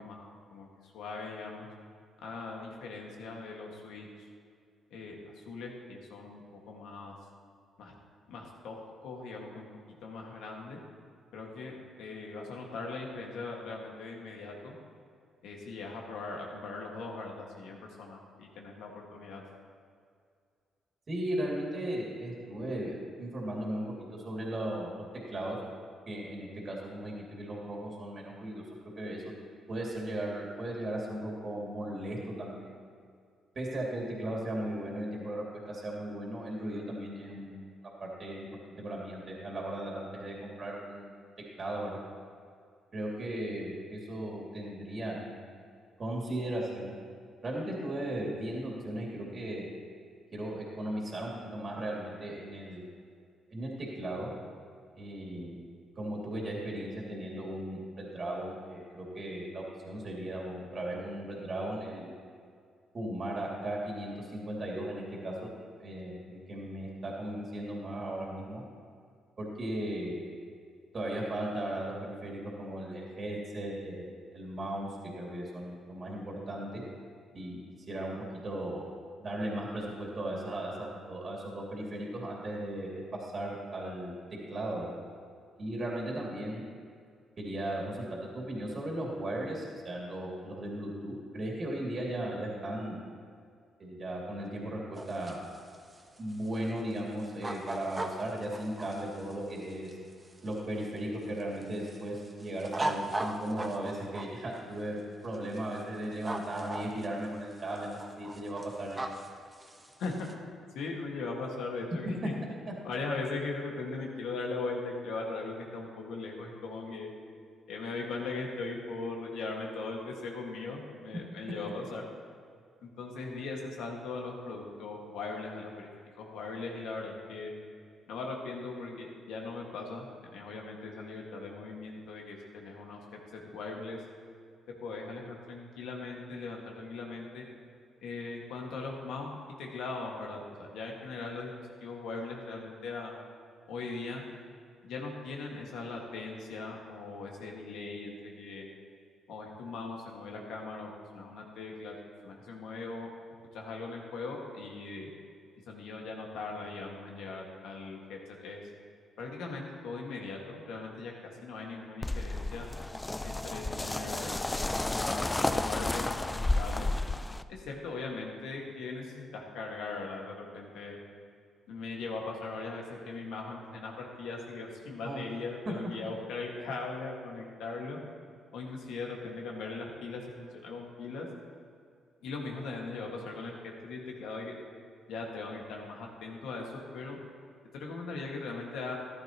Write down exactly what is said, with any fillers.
más como que suave, digamos, a diferencia de los Switch eh, azules que son un poco más, más, más toscos, digamos, un poquito más grandes. Creo que eh, vas a notar la diferencia realmente de inmediato eh, si llegas a probar a comparar los dos, ¿verdad? Si en persona y tenés la oportunidad. Sí, realmente estuve informándome un poquito sobre lo- los teclados, que en este caso, como dijiste, que los rojos son menos ruidosos, creo que eso puede ser llegar, puede llegar a ser un poco molesto también. Pese a que el teclado sea muy bueno, el tiempo de respuesta sea muy bueno, el ruido también es un- una parte importante para mí antes, a la hora de, antes de comprar un teclado, ¿verdad? Creo que eso tendría en consideración. Realmente estuve viendo opciones y creo que quiero economizar un poquito más realmente en el, en el teclado. Y como tuve ya experiencia teniendo un Red Dragon, eh, creo que la opción sería otra vez un Red Dragon, el Kumara K quinientos cincuenta y dos en este caso, eh, el que me está convenciendo más ahora mismo, porque todavía falta, ¿verdad?, los periféricos como el, el headset, el, el mouse, que creo que son lo más importante, y quisiera un poquito darle más presupuesto a, esa, a, esas do- a esos dos periféricos antes de, de pasar al teclado, ¿verdad? Y realmente también quería consultarte tu opinión sobre los wireless, o sea, los, los de Bluetooth. ¿Crees que hoy en día ya, ya están eh, ya con el tiempo de respuesta bueno, digamos, eh, para usar ya sin cable todo lo que es los periféricos, que realmente después llegar a ser un poco incómodo a veces, que ya tuve problemas a veces de levantarme y tirarme con el cable? No sé si te lleva a pasar eso. Sí, me llegó a pasar, de hecho, que varias veces que de repente me quiero dar la vuelta y quiero agarrar algo que está un poco lejos y como que eh, me doy cuenta que estoy por llevarme todo el P C conmigo, me, me llegó a pasar. Entonces di ese salto a los productos wireless, a los periféricos wireless, y la verdad es que no me arrepiento porque ya no me pasa. Tenés obviamente esa libertad de movimiento de que si tenés unos headset wireless te podés alejar tranquilamente, levantar tranquilamente. Eh, en cuanto a los mouse y teclados, ¿verdad? O sea, ya en general los dispositivos wireless realmente a- hoy día ya no tienen esa latencia o ese delay entre que o es tu mouse, se mueve la cámara, o presionas una tecla, tu personaje se mueve, o escuchas algo en el juego y el sonido ya no tarda, digamos, en llegar al, al headset. Es prácticamente todo inmediato. Realmente ya casi no hay ninguna diferencia entre tener dispositivos wireless o sin cable, excepto obviamente que necesitas cargar, ¿verdad? De repente me llegó a pasar varias veces que mi mouse en plena partida se quedó sin Oh, batería, tengo que ir a buscar el cable, a conectarlo, o inclusive de repente cambiarle las pilas si funciona con pilas. Y lo mismo también me llegó a pasar con el headset y el teclado, de que ya tengo que estar más atento a eso, pero yo te recomendaría que realmente hagas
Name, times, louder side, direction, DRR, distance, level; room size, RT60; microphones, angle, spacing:
voice 1, 0.0-1.7 2.2-4.3 4.9-7.2 7.8-7.9 8.3-9.7 10.0-10.8 11.3-14.7 15.4-19.4 110.0-110.3 110.7-112.3 112.8-117.1 117.7-122.1 122.8-125.9 126.2-127.5 128.1-133.0 133.3-134.0 134.8-137.4 138.0-141.5 141.8-143.1 143.7-144.2 144.8-148.7 149.3-152.0 152.2-153.1 153.5-155.1 155.7-158.6 159.2-161.1 161.4-162.7 163.2-166.9 167.5-171.0 171.7-178.0 178.5-181.3 182.2-184.5 185.1-187.2 187.7-188.9, left 3 dB, 85° left, 0 dB, 1.8 m, -39 dB
voice 2, 21.1-23.8 24.2-25.6 26.1-28.6 28.9-29.2 29.7-32.7 33.5-37.6 38.0-41.1 41.6-42.0 42.9-45.5 46.0-46.9 47.4-49.7 50.3-52.9 53.5-54.3 55.0-55.6 56.0-62.1 62.9-65.5 65.8-68.6 69.4-70.3 70.9-74.1 74.3-74.9 75.2-76.8 77.3-77.6 77.9-78.2 78.4-78.9 79.2-84.9 85.6-86.6 87.4-88.1 88.3-93.0 93.8-95.4 96.2-99.9 100.4-109.0 175.0-175.2, right 1 dB, 40° right, -3 dB, 2.6 m, -37 dB
sound 1, 95.0-101.0 101.4-104.3 105.3-105.8 106.1-107.3 107.6-110.3, right 2 dB, 20° right, 1.0 m, -38 dB
sound 2, 162.0-167.4, left 2 dB, 15° left, 0.4 m, -31 dB
14.0 x 11.5 x 3.0 m, 2.2 s
cardioid pair, 90°, 0 cm